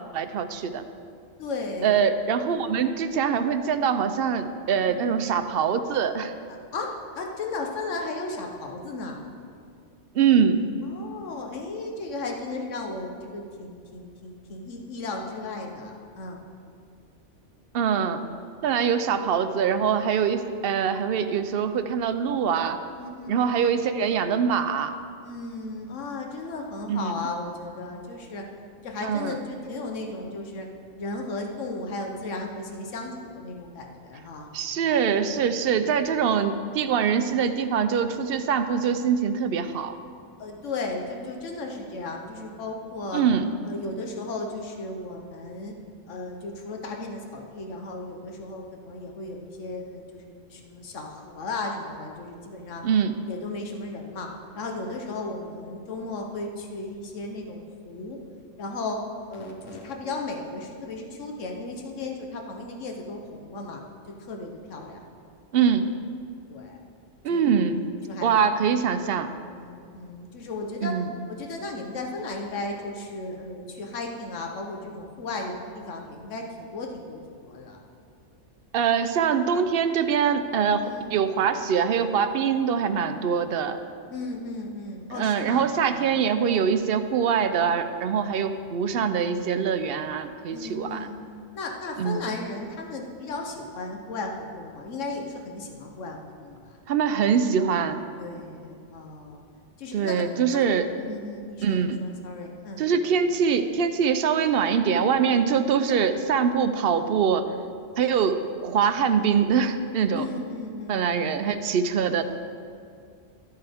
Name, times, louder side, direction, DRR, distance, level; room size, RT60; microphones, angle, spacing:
voice 1, 0.1-0.8 1.8-6.3 10.1-10.7 17.7-18.2 18.6-22.8 23.3-25.0 26.9-27.1 29.0-29.4 34.5-40.0 43.1-43.5 52.8-53.2 65.5-65.9 67.2-67.9 68.2-69.3 70.8-71.0 78.7-83.8 85.1-91.1 92.0-92.3 96.9-98.0 99.9-100.9 101.6-102.0 102.8-107.5 108.0-110.3 110.9-112.2, right 7 dB, 65° right, 10 dB, 0.7 m, -23 dB
voice 2, 1.4-1.9 2.5-2.7 5.0-5.2 6.7-9.2 10.8-16.4 23.0-23.5 25.2-28.4 28.8-30.7 31.0-34.5 35.2-35.4 35.8-35.9 40.4-43.2 43.6-45.7 46.1-52.8 53.3-54.3 54.5-58.2 58.6-59.0 59.3-63.8 64.3-65.1 66.5-66.8 67.3-67.4 68.1-68.3 69.5-70.9 71.3-77.8 80.8-81.1 84.1-86.1 90.5-91.2 91.5-96.8 98.2-99.4 99.8-100.7 101.1-102.8 110.1-111.0, left 3 dB, 90° left, 2 dB, 1.3 m, -35 dB
13.0 x 8.0 x 3.5 m, 2.3 s
omnidirectional pair, 1.2 m